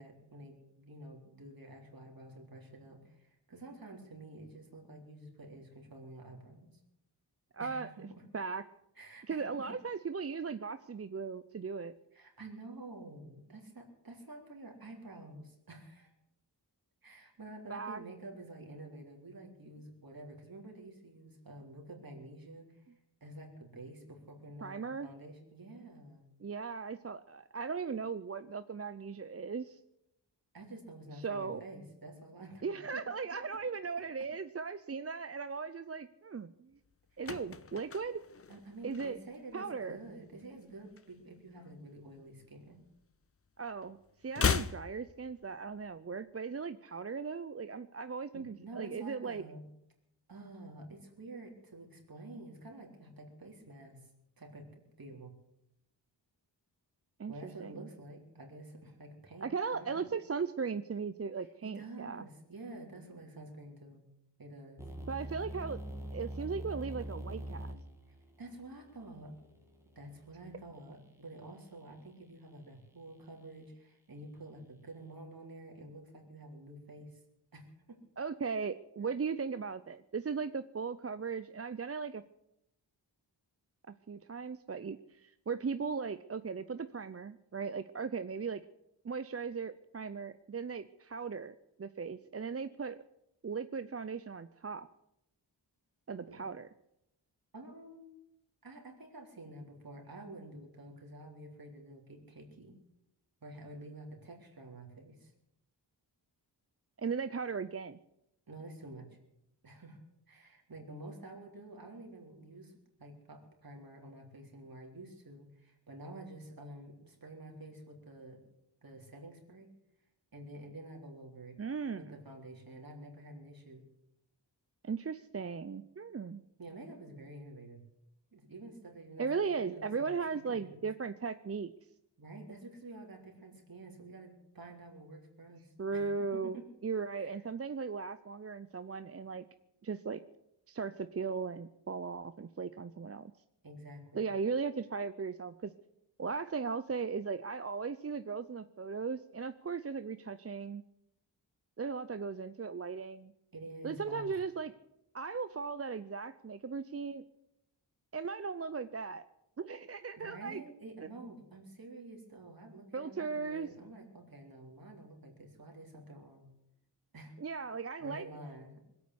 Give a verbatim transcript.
when they, you know, do their actual eyebrows and brush it up. Because sometimes to me, it just looks like you just put edge control on your eyebrows. Uh, fact. Because a lot of times people use like Got2b glue to do it. I know. That's not, that's not for your eyebrows. But I thought makeup is like innovative. We like use whatever. Because remember they used to use uh, Milk of Magnesia as like the base before putting primer? On the foundation? Yeah. Yeah, I saw. I don't even know what Milk of Magnesia is. I just know it's not so, for your face. That's all I know. Yeah, like I don't even know what it is. So I've seen that, and I'm always just like, hmm, is it liquid? I mean, is it powder? They say it's good if you have like really oily skin. Oh, see, I have drier skin, so I don't think that would work. But is it like powder though? Like I'm, I've always been confused. No, like, is like, it like? Uh, it's weird to explain. It's kind of like like a face mask type of feel. Well, that's what it looks like. I guess like paint. I kind of. It looks like sunscreen to me too, like paint. It does. Yeah. Yeah, it does look like sunscreen too. It does. But I feel like how it seems like it would leave like a white cast. That's what I thought. That's what I thought. But it also, I think if you have like that full coverage and you put like a good amount on there, it looks like you have a new face. Okay, what do you think about this? This is like the full coverage, and I've done it like a a few times, but you. Where people like, okay, they put the primer, right? Like, okay, maybe like moisturizer, primer, then they powder the face, and then they put liquid foundation on top of the powder. Um, I, I think I've seen that before. I wouldn't do it though, because I'll be afraid that it'll get cakey or have it leave like a texture on my face. And then they powder again. No, that's too much. Like the most I would do, I don't even use like a primer on my face anymore. I used to, but now I just um spray my face with the the setting spray, and then and then I go over it mm. with the foundation, and I've never had an issue. Interesting. Hmm. Yeah, makeup is very innovative. It's even stuff that it really is. Everyone has like different techniques. Right, that's because we all got different skin, so we gotta find out what works for us. True, you're right. And some things like last longer in someone, and like just like. Starts to peel and fall off and flake on someone else. Exactly. So yeah, you really have to try it for yourself. Because last thing I'll say is like I always see the girls in the photos, and of course there's like retouching. There's a lot that goes into it, lighting. It is. But sometimes you're just like, I will follow that exact makeup routine. It might don't look like that. Right? Like, it, no, I'm serious though. I look filters. At it, I'm like, okay, no, mine don't look like this, so I did something wrong. Yeah, like I like.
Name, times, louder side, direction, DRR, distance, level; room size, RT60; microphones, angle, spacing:
voice 1, 0.0-6.7 7.6-8.1 9.0-9.7 12.1-16.1 17.0-22.8 23.2-26.3 30.5-33.0 38.5-42.8 48.3-49.6 50.3-54.0 54.4-55.3 57.3-60.1 61.6-64.0 64.4-64.9 68.4-69.3 70.0-77.2 77.5-78.0 96.3-96.4 97.5-98.2 98.6-102.7 103.4-105.3 108.5-109.1 109.6-118.4 118.8-119.7 120.3-121.6 122.0-123.8 126.6-127.8 128.3-130.8 132.2-136.6 137.2-137.4 143.6-144.3 153.5-154.4 160.2-166.5 167.1-167.3 168.0-168.8, right 2 dB, 50° right, 1 dB, 3.6 m, -49 dB
voice 2, 7.5-7.9 8.3-8.6 9.3-11.9 17.7-18.0 24.6-25.1 26.4-29.8 31.2-31.6 32.6-36.7 37.2-38.2 38.8-39.2 39.5-40.0 43.6-44.0 44.2-49.4 57.2-57.8 59.4-62.2 65.1-67.7 78.2-82.2 83.9-88.6 89.0-93.0 93.4-94.9 96.1-96.7 107.0-108.0 121.6-122.1 124.8-126.4 129.2-131.7 135.8-136.6 136.8-139.5 139.8-140.2 140.7-143.3 144.1-145.7 146.2-150.8 151.8-153.3 153.8-154.7 155.1-157.2 158.1-159.2 159.6-160.6 162.9-163.7 167.4-168.3, right 5 dB, 35° right, 12 dB, 0.5 m, -37 dB
sound 1, 36.9-39.5 39.8-40.1 40.4-41.9 42.1-43.5 43.7-45.9 46.1-46.2, left 6 dB, 30° left, 0.6 m, -37 dB
sound 2, 64.8-70.7, right 1 dB, 5° right, 2.3 m, -44 dB
21.0 x 8.5 x 8.0 m, 0.82 s
wide cardioid pair, 80°, 44 cm